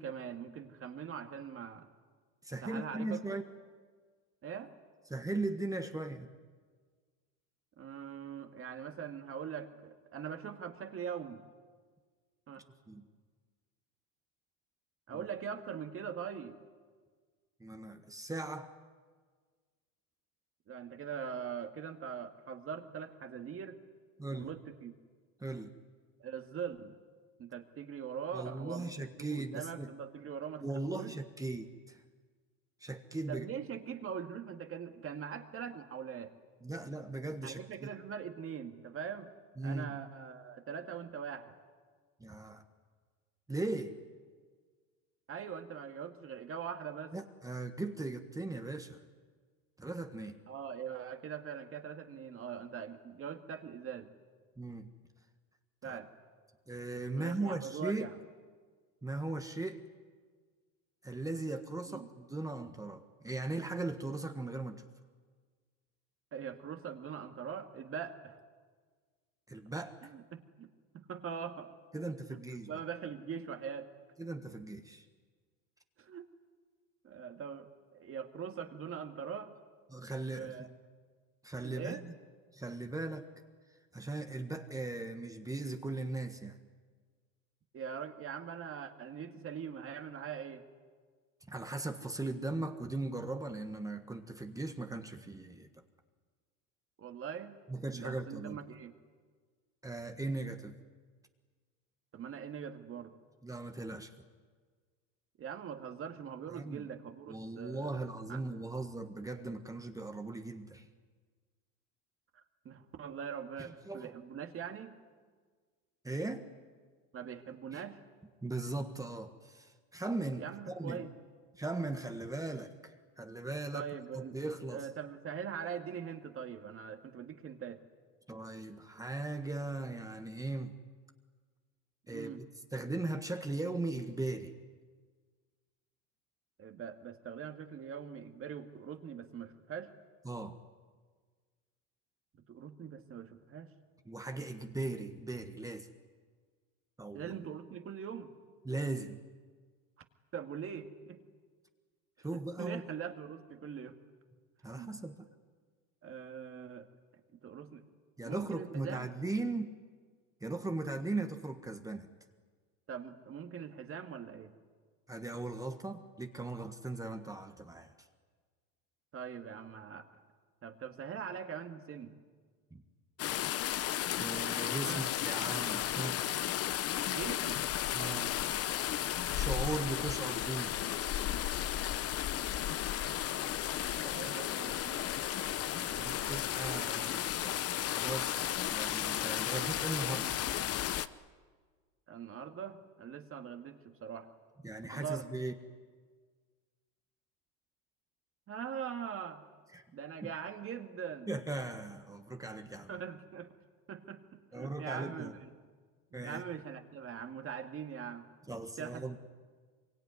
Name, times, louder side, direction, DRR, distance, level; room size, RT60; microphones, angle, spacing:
voice 1, 0.0-1.9 2.5-3.4 4.4-4.7 7.8-11.4 12.5-12.6 15.1-16.5 20.7-23.8 24.3-24.9 26.2-26.9 27.4-28.9 29.2-31.1 33.3-36.3 37.4-39.3 39.6-41.5 45.3-47.1 50.5-54.1 55.8-56.1 57.2-58.1 61.9-62.1 66.3-68.4 70.0-70.7 70.9-71.7 72.3-72.4 72.7-73.9 76.0-76.3 77.0-79.5 80.3-80.7 81.6-82.0 87.7-90.6 97.0-97.6 97.9-98.9 102.1-103.1 105.4-107.9 108.3-108.4 112.3-114.9 117.1-118.0 120.4-121.1 123.7-124.4 124.7-127.8 132.1-132.4 136.6-139.9 142.5-143.7 147.1-148.3 150.3-151.2 152.3-154.0 154.7-154.9 156.0-156.9 157.3-157.8 158.2-159.1 162.9-164.5 169.1-170.0 170.6-172.1 174.9-175.0 177.1-177.6 184.0-185.1 185.8-186.3 186.7-186.9 192.1-194.3 194.9-195.3 198.5-199.4 199.9-201.3 202.9-203.5 203.9-205.5 206.2-208.3 208.8-209.2, right 8 dB, 35° right, 6 dB, 2.1 m, -42 dB
voice 2, 2.4-3.4 5.1-6.3 12.9-13.0 15.1-15.2 17.6-18.7 24.2-24.5 25.4-25.7 28.3-29.9 30.6-32.0 32.8-33.4 36.6-37.9 39.6-39.9 42.2-42.6 43.5-44.0 47.1-49.0 49.8-50.4 54.6-54.9 55.8-56.0 56.7-58.1 59.0-59.8 61.0-64.9 69.5-70.1 71.9-72.7 74.2-75.0 79.9-80.5 81.4-82.1 82.5-83.3 83.9-86.6 91.5-95.8 97.7-98.6 99.8-100.8 103.4-104.1 106.5-106.9 107.3-110.9 113.6-114.1 116.0-116.4 117.7-117.8 118.4-121.1 121.5-123.9 124.1-124.9 128.3-130.7 132.1-132.3 132.7-134.5 140.2-140.6 144.0-145.9 147.0-147.3 148.6-149.2 152.2-152.8 154.6-155.2 158.2-159.7 160.4-162.1 165.1-168.1 172.7-172.8 174.2-176.2 177.9-178.4 179.3-180.7 185.8-190.3 194.6-195.5 199.7-199.8 200.2-200.3 201.3-202.9 204.5-205.4 206.1-206.4 208.5-209.2, right 2 dB, 10° right, 6 dB, 1.6 m, -38 dB
sound 1, 173.2-191.1, left 12 dB, 35° left, 0.9 m, -34 dB
25.0 x 23.5 x 9.7 m, 1.5 s
supercardioid pair, 115°, 39 cm